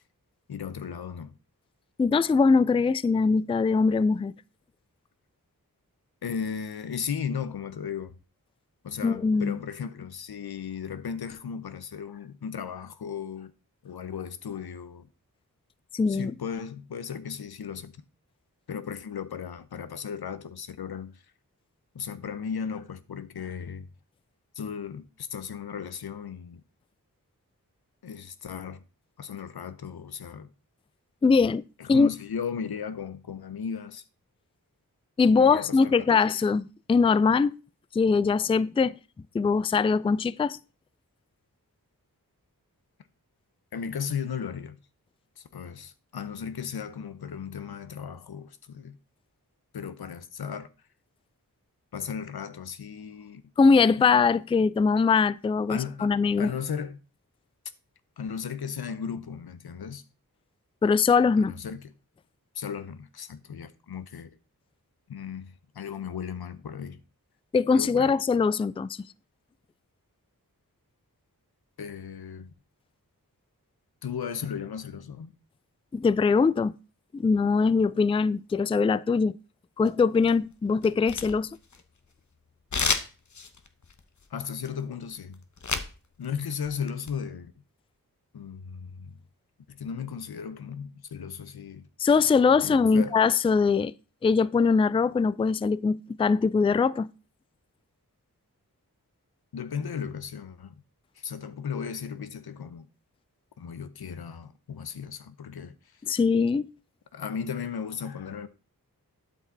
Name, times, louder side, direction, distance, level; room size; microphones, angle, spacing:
voice 1, 0.5-1.3 6.2-8.2 8.8-13.5 13.8-15.1 16.1-18.0 18.7-21.2 21.9-23.9 24.5-26.6 28.0-28.8 29.2-30.5 31.8-34.0 35.3-36.3 43.7-44.8 45.4-49.0 49.7-50.7 51.9-53.4 54.1-54.3 55.7-57.0 58.2-60.0 61.4-61.9 62.5-64.4 65.1-67.0 67.7-68.2 71.8-72.5 74.0-75.3 84.3-85.4 86.2-87.5 88.3-89.2 89.7-91.8 92.6-93.2 99.5-100.8 101.2-102.9 103.6-106.0 107.1-108.5, left 7 dB, 85° left, 0.8 m, -36 dB
voice 2, 2.0-4.3 9.0-9.6 15.9-16.3 31.2-31.6 31.9-32.1 35.2-37.5 37.9-38.9 39.3-40.6 53.6-56.5 60.8-61.5 67.5-68.9 75.9-76.7 77.1-79.3 79.8-81.5 92.0-93.9 94.2-97.1 106.1-106.6, left 5 dB, 15° left, 0.3 m, -22 dB
sound 1, 79.9-80.5 80.8-82.1 82.7-86.0 86.2-87.1, left 4 dB, 50° left, 1.0 m, -31 dB
11.5 x 5.2 x 4.0 m
cardioid pair, 45°, 37 cm